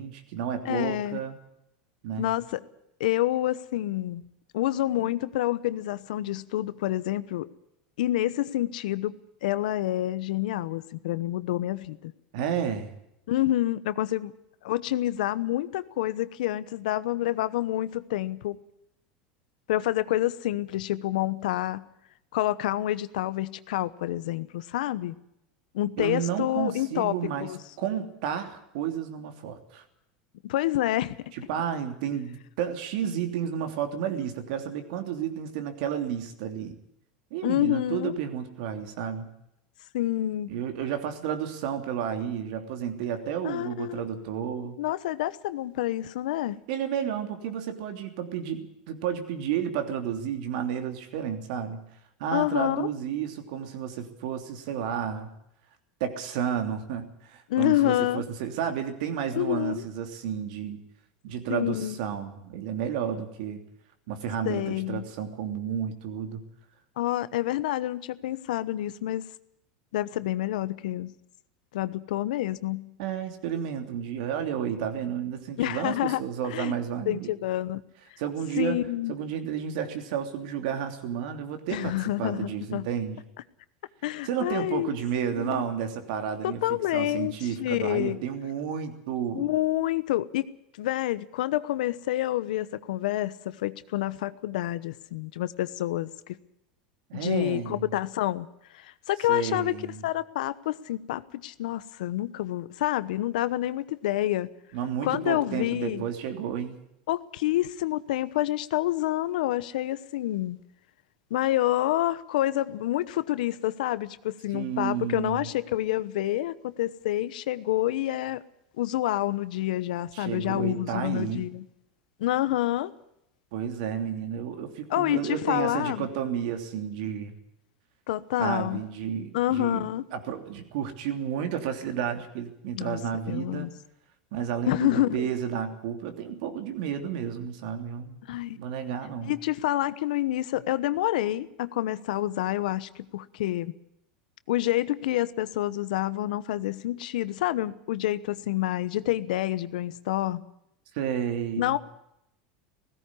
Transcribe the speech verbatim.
que não é É, pouca, né? nossa, eu assim uso muito para organização de estudo, por exemplo, e nesse sentido ela é genial, assim, para mim mudou minha vida. É, Uhum, eu consigo otimizar muita coisa que antes dava, levava muito tempo para eu fazer coisas simples, tipo montar, colocar um edital vertical, por exemplo, sabe? Um eu não texto em consigo mais tópicos. contar coisas numa foto. Pois é. Tipo, ah, tem tan- X itens numa foto, uma lista. Eu quero saber quantos itens tem naquela lista ali. E, menina, tudo eu Uhum, pergunto pro A I, sabe? sim. Eu, eu já faço tradução pelo A I, já aposentei até o Google Ah, Tradutor. nossa, deve ser bom para isso, né? Ele é melhor porque você pode ir para pedir, você pode pedir ele para traduzir de maneiras diferentes, sabe? Ah, Aham. traduz isso como se você fosse, sei lá, texano, como se você fosse, Aham. não sei, sabe? Ele tem mais Uhum. nuances assim de, de Sim. tradução. Ele é melhor do que uma ferramenta de Sei. tradução comum e tudo. Ó, é verdade, eu não tinha pensado nisso, mas deve ser bem melhor do que o tradutor mesmo. É, experimenta um dia. Olha, oi, tá vendo? Ainda incentivando as pessoas a usar mais o A I. Incentivando. Se algum dia, se Sim. algum dia a inteligência artificial subjugar a raça humana, eu vou ter participado disso, entende? Você não tem um pouco Ai, de medo, não, dessa parada meio ficção científica do A I? Eu totalmente. tenho muito. Muito. E, velho, quando eu comecei a ouvir essa conversa, foi tipo na faculdade, assim, de umas pessoas que, de É, computação. Só que eu achava que isso sei. era papo, assim, papo de, nossa, eu nunca vou, sabe? Não dava nem muita ideia. Mas muito Quando eu pouco tempo depois vi, chegou, hein? pouquíssimo tempo a gente está usando, eu achei assim. Maior coisa, muito futurista, sabe? Tipo assim, um papo que eu não achei Sim, que eu ia ver acontecer e chegou e é usual no dia já, sabe? Eu já chegou e uso tá no meu dia. aí. Aham. Pois é, menina, eu, eu Ou fico, e eu, te eu tenho essa falar, dicotomia, assim, de, sabe, total. de, de, Aham. apro- de curtir muito a facilidade que ele me traz na Nossa, eu vida, uso. mas além do, do peso e da culpa, eu tenho um pouco de medo mesmo, sabe? Eu não Ai. vou negar, E não. te falar que no início eu demorei a começar a usar, eu acho que porque o jeito que as pessoas usavam não fazia sentido, sabe? O jeito assim mais de ter ideias de brainstorm. Não Sei.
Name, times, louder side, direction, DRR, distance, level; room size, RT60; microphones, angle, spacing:
voice 1, 0.0-1.4 2.0-2.3 12.3-12.9 26.0-27.5 27.8-29.8 31.3-36.8 37.3-39.3 40.5-44.8 46.7-51.8 52.2-55.3 56.0-60.8 61.2-63.6 64.1-66.4 73.0-77.3 78.2-78.8 79.1-83.2 84.2-89.5 97.1-97.9 99.3-100.1 104.7-106.8 114.5-115.5 120.1-121.4 123.5-127.3 128.4-133.7 134.3-138.2 138.6-139.3 150.9-151.8, right 8 dB, 70° right, 6 dB, 3.1 m, -31 dB
voice 2, 0.6-1.2 2.2-2.6 3.0-4.2 4.5-7.5 8.0-9.2 9.4-12.1 13.3-14.3 14.6-18.6 19.7-21.9 22.3-25.1 25.7-27.1 27.4-27.6 30.4-31.3 37.4-38.2 39.9-40.5 43.4-44.3 44.8-46.6 52.3-52.9 57.5-58.2 59.3-59.8 61.5-62.0 64.4-65.0 67.0-69.3 69.9-71.1 71.7-72.9 75.6-76.2 76.5-76.8 77.1-77.8 78.6-79.1 81.7-82.9 84.0-85.0 85.4-85.6 86.4-88.2 89.3-90.5 90.8-96.4 97.1-98.5 98.7-99.7 100.0-104.5 105.0-106.1 107.1-110.6 111.3-118.4 118.8-121.6 122.2-122.9 124.9-126.1 128.1-128.8 129.3-130.0 132.7-133.0 133.3-133.7 134.7-135.3 138.3-138.6 139.3-143.7 144.5-150.4 151.6-151.8, left 14 dB, 80° left, 16 dB, 1.0 m, -28 dB
17.0 x 15.5 x 9.8 m, 0.80 s
supercardioid pair, 110°, 4 cm